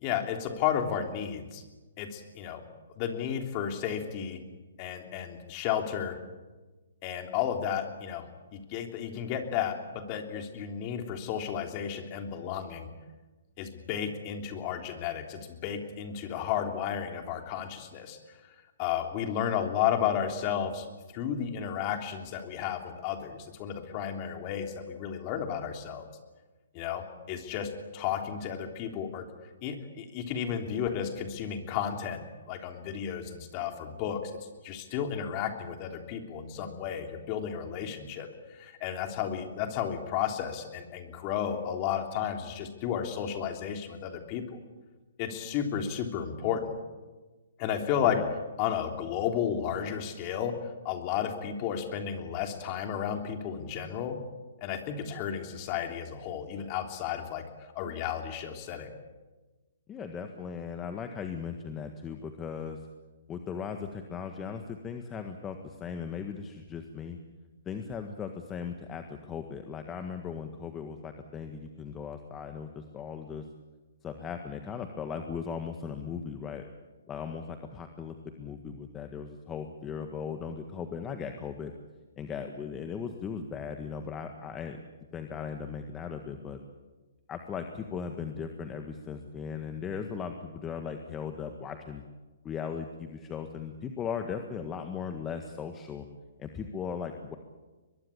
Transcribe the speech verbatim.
Yeah, it's a part of our needs. It's, you know, the need for safety and and shelter and all of that, you know, you get that you can get that, but then your your need for socialization and belonging is baked into our genetics. It's baked into the hard wiring of our consciousness. Uh, we learn a lot about ourselves through the interactions that we have with others. It's one of the primary ways that we really learn about ourselves. You know, is just talking to other people, or you, you can even view it as consuming content, like on videos and stuff or books. It's, you're still interacting with other people in some way. You're building a relationship, and that's how we that's how we process and, and grow. A lot of times, is just through our socialization with other people. It's super super important. And I feel like on a global, larger scale, a lot of people are spending less time around people in general. And I think it's hurting society as a whole, even outside of like a reality show setting. Yeah, definitely. And I like how you mentioned that too, because with the rise of technology, honestly, things haven't felt the same. And maybe this is just me. Things haven't felt the same to after COVID. Like I remember when COVID was like a thing and you couldn't go outside and it was just all of this stuff happening. It kind of felt like we was almost in a movie, right? Like almost like apocalyptic movie with that. There was this whole fear of, oh, don't get COVID. And I got COVID and got with it. And it was, it was bad, you know, but I, I thank God I ended up making out of it. But I feel like people have been different ever since then. And there's a lot of people that are like held up watching reality T V shows. And people are definitely a lot more less social. And people are like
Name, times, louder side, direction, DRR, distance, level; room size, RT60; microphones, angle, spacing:
voice 1, 0.0-1.6 2.0-2.6 3.0-4.4 4.8-6.2 7.0-13.0 13.6-18.2 18.8-20.9 21.1-26.1 26.7-29.3 29.6-34.3 34.6-44.6 45.2-46.7 47.6-48.2 48.6-54.2 54.6-57.4 57.7-58.9, left 8 dB, 35° left, 5 dB, 3.3 m, -33 dB
voice 2, 59.9-62.8 63.3-67.2 67.6-73.4 74.0-76.7 77.1-81.7 82.2-84.8 85.1-86.6 87.3-92.0 92.4-96.1 96.4-97.4, left 6 dB, 20° left, 6 dB, 1.6 m, -38 dB
23.0 x 22.0 x 8.7 m, 1.2 s
hypercardioid pair, 140°, 0 cm